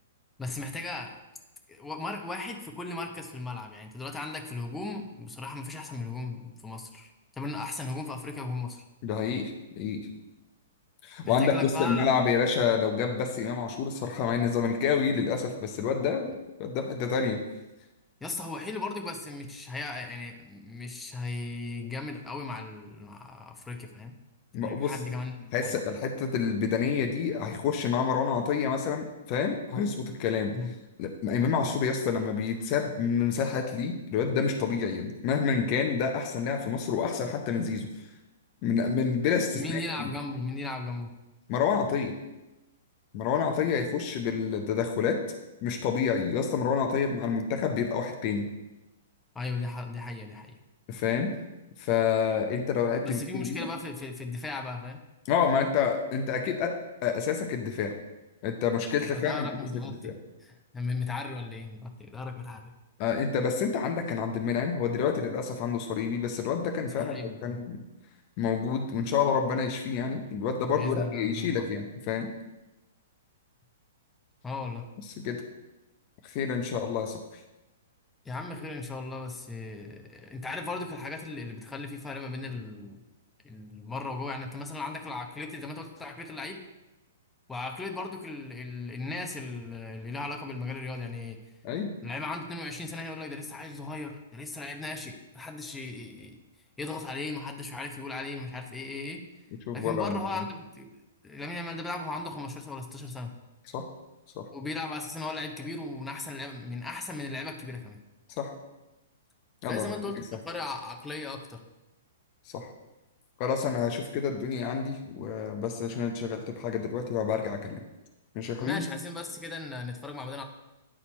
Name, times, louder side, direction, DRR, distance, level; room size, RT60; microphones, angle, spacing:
voice 1, 0.4-1.2 1.7-8.8 11.2-12.1 18.2-24.1 24.6-25.8 30.5-30.7 39.5-41.1 49.3-50.5 53.0-55.0 59.0-60.1 60.4-62.7 67.0-67.7 70.7-71.8 74.4-74.8 78.2-83.0 83.4-86.6 87.5-91.4 92.0-96.4 96.8-99.2 99.7-100.9 101.2-103.3 104.5-108.0 109.7-111.6 118.6-120.4, left 3 dB, 10° left, 2 dB, 0.9 m, -37 dB
voice 2, 9.0-10.1 11.0-16.3 16.6-17.4 24.5-25.0 25.5-30.6 31.0-37.9 38.6-40.1 41.5-42.1 43.1-45.2 45.6-48.5 50.9-51.3 51.8-53.7 55.2-57.9 58.4-59.5 59.8-60.1 63.0-67.8 68.4-72.3 75.2-75.4 76.2-77.2 91.6-91.9 99.7-100.4 103.7-103.9 104.4-104.5 108.4-108.5 109.6-109.9 112.5-112.7 113.4-117.8 118.3-118.8, left 6 dB, 40° left, 4 dB, 0.7 m, -28 dB
9.9 x 4.2 x 4.4 m, 1.0 s
figure-of-eight pair, 110°, 0 cm